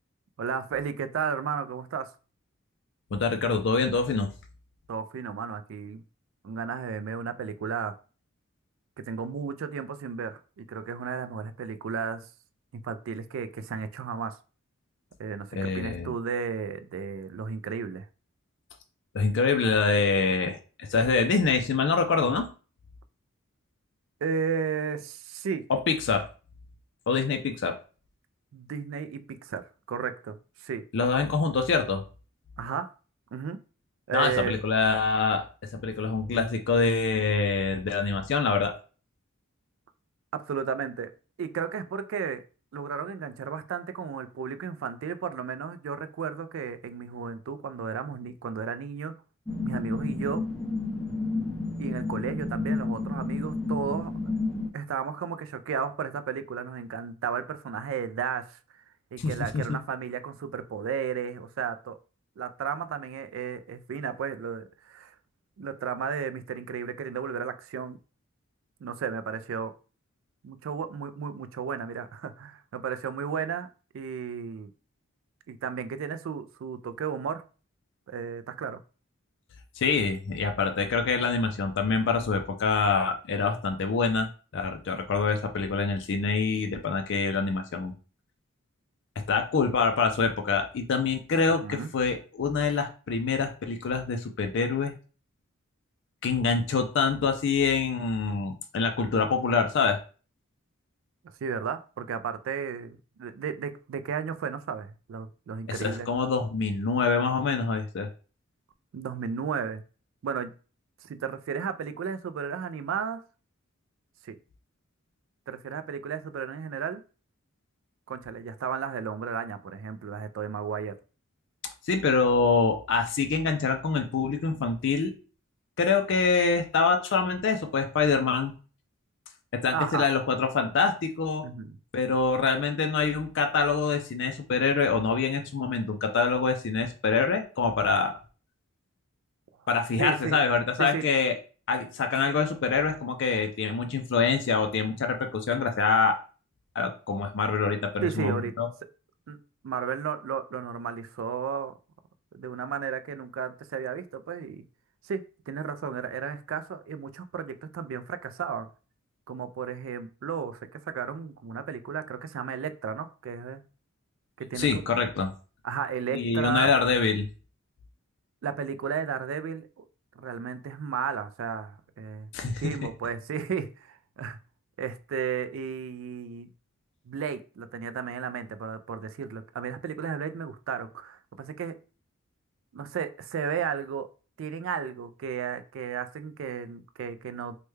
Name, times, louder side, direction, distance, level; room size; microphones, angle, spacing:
voice 1, 0.4-2.1 4.9-6.0 6.4-8.0 9.0-12.3 12.7-14.4 15.2-18.1 24.2-25.7 28.5-30.9 32.6-32.9 33.3-33.6 34.1-34.5 40.3-41.1 41.4-42.4 42.7-49.1 49.6-50.5 51.8-54.1 54.7-58.6 59.1-62.0 62.4-65.1 65.6-68.0 68.8-69.7 70.4-74.7 75.5-77.4 78.1-78.8 91.6-91.9 101.4-106.1 108.9-109.8 110.2-110.5 111.0-113.2 114.2-114.4 115.5-117.0 118.1-121.0 129.7-130.1 131.4-131.8 140.0-140.4 140.8-141.1 148.0-148.6 149.3-151.8 152.3-154.6 155.0-158.7 159.3-163.6 164.4-164.9 165.6-166.7 168.4-169.8 170.2-172.3 172.6-174.4 174.8-176.5 177.1-181.8 182.7-184.1 184.4-187.6, right 7 dB, 65° right, 0.3 m, -33 dB
voice 2, 3.1-4.3 15.6-16.1 19.1-22.5 25.7-26.3 27.1-27.8 30.9-32.0 34.1-35.5 35.7-38.7 59.2-59.8 79.8-84.3 84.5-87.9 89.2-94.9 96.2-100.0 105.7-108.1 121.9-125.1 125.8-128.5 129.5-131.5 131.9-138.1 139.7-141.4 141.7-146.2 146.8-148.7 164.6-165.3 166.1-167.3 172.3-172.8, left 4 dB, 60° left, 0.4 m, -25 dB
sound 1, 49.5-54.7, left 3 dB, 5° left, 0.6 m, -31 dB
3.2 x 2.2 x 3.1 m
head